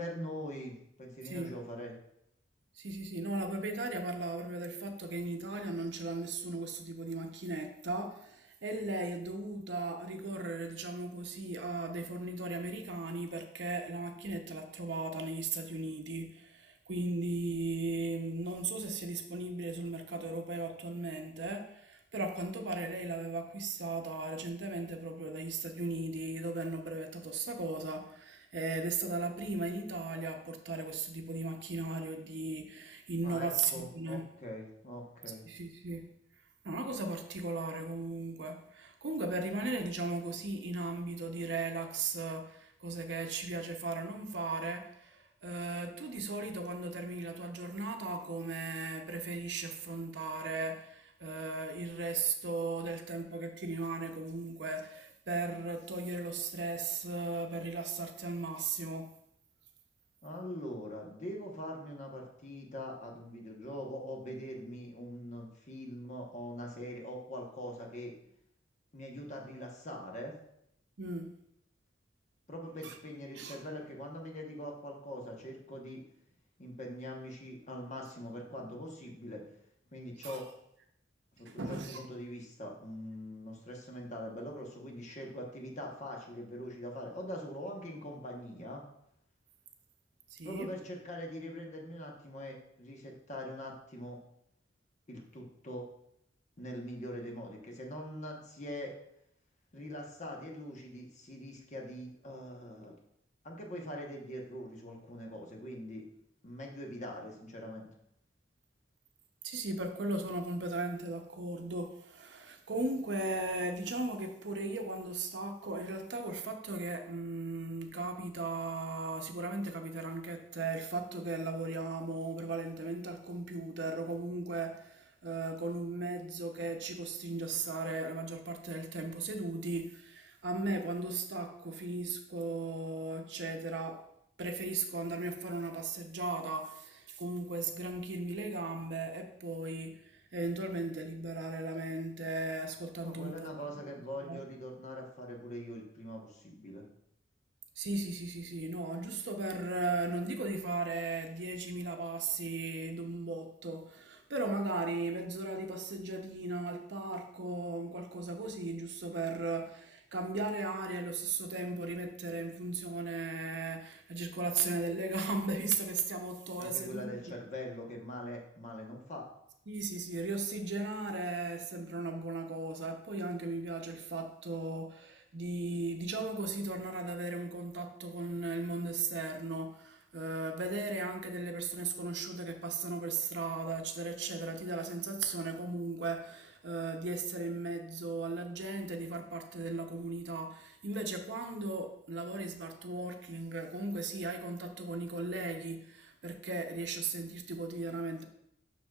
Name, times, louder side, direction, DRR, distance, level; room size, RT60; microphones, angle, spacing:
voice 1, 0.0-1.9 33.2-35.4 60.2-68.1 68.9-70.3 72.5-76.0 76.6-79.4 79.9-80.5 81.3-88.8 90.4-94.2 95.1-95.9 96.6-98.9 99.7-102.9 103.4-106.1 106.4-107.9 143.0-146.8 166.6-169.3, equal, 40° left, 1 dB, 1.0 m, -43 dB
voice 2, 2.8-34.2 35.4-36.0 36.6-59.1 71.0-71.3 72.8-73.0 73.4-73.6 80.2-80.4 81.5-82.0 90.3-90.7 109.4-134.0 134.4-143.5 144.2-144.4 147.8-167.3 169.7-198.2, right 3 dB, 70° right, 5 dB, 0.7 m, -37 dB
7.1 x 6.1 x 2.3 m, 0.76 s
head